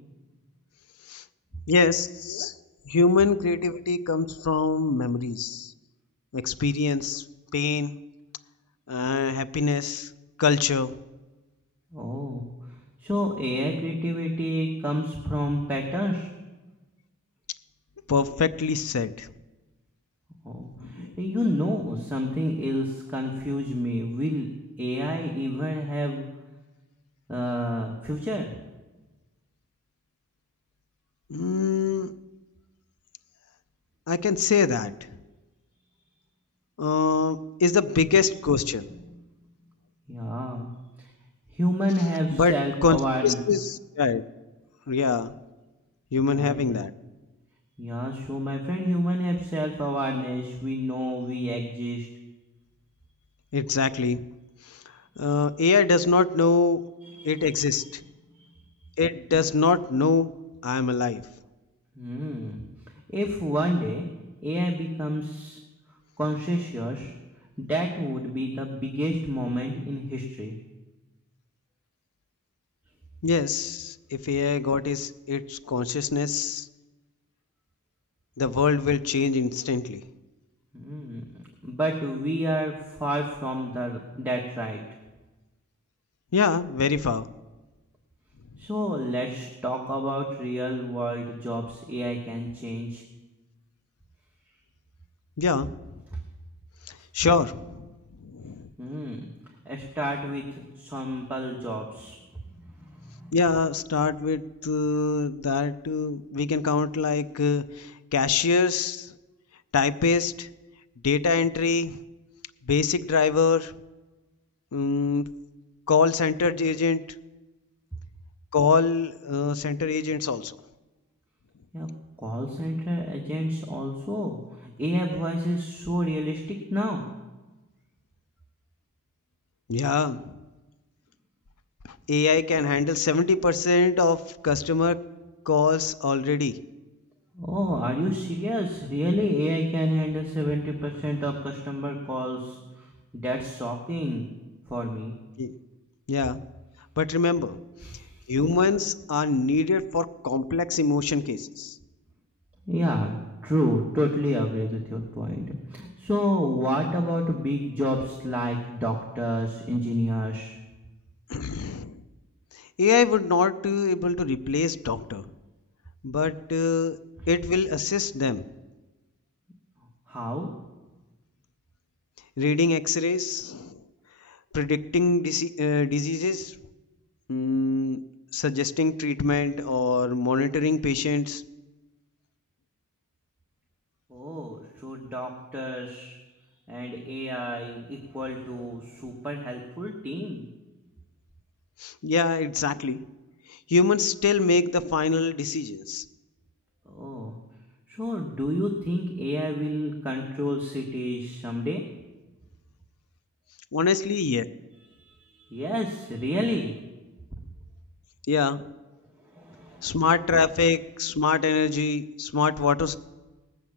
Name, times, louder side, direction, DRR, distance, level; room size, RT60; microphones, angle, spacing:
voice 1, 1.7-2.5 2.9-5.7 6.3-7.2 7.5-8.0 8.9-10.1 10.4-10.9 18.1-19.3 20.8-21.2 31.3-32.1 34.1-34.9 36.8-38.9 42.3-42.5 42.8-44.2 44.9-45.3 46.1-46.9 53.5-54.2 55.2-56.8 57.2-58.0 59.0-60.3 60.6-61.2 73.2-76.7 78.4-80.0 86.3-87.3 95.4-95.7 97.1-97.8 98.2-98.7 103.3-109.1 109.7-110.5 111.0-112.0 112.7-113.7 114.7-115.3 115.9-117.0 118.5-120.6 129.7-130.3 132.1-135.0 135.5-136.5 145.4-145.5 146.1-146.4 147.0-147.6 148.3-151.8 161.3-162.0 162.8-165.3 166.0-167.0 167.3-168.4 172.4-173.8 174.5-176.5 177.3-178.0 178.3-181.4 191.8-193.0 193.7-196.0 203.7-204.4 208.3-208.6 209.8-213.0, left 5 dB, 85° left, 15 dB, 0.5 m, -24 dB
voice 2, 11.9-12.5 13.0-16.3 20.4-24.5 24.8-26.3 27.3-28.5 39.1-39.2 40.1-40.7 41.0-41.1 41.5-43.4 46.3-46.8 47.8-52.1 57.1-57.5 57.8-57.9 58.3-58.5 61.9-62.6 63.1-64.0 64.4-65.6 66.2-67.1 67.6-70.5 80.7-81.2 81.6-84.8 88.6-93.0 96.1-96.2 98.8-99.3 99.6-102.5 102.8-103.3 121.7-121.9 122.2-127.1 137.3-144.3 144.7-145.2 147.8-148.2 152.7-153.1 153.4-160.6 170.1-170.5 184.1-186.2 186.7-190.5 196.9-197.4 197.9-201.8 205.0-206.7 209.4-210.0, equal, 10° right, -1 dB, 1.2 m, -29 dB
18.5 x 7.9 x 7.2 m, 1.1 s
head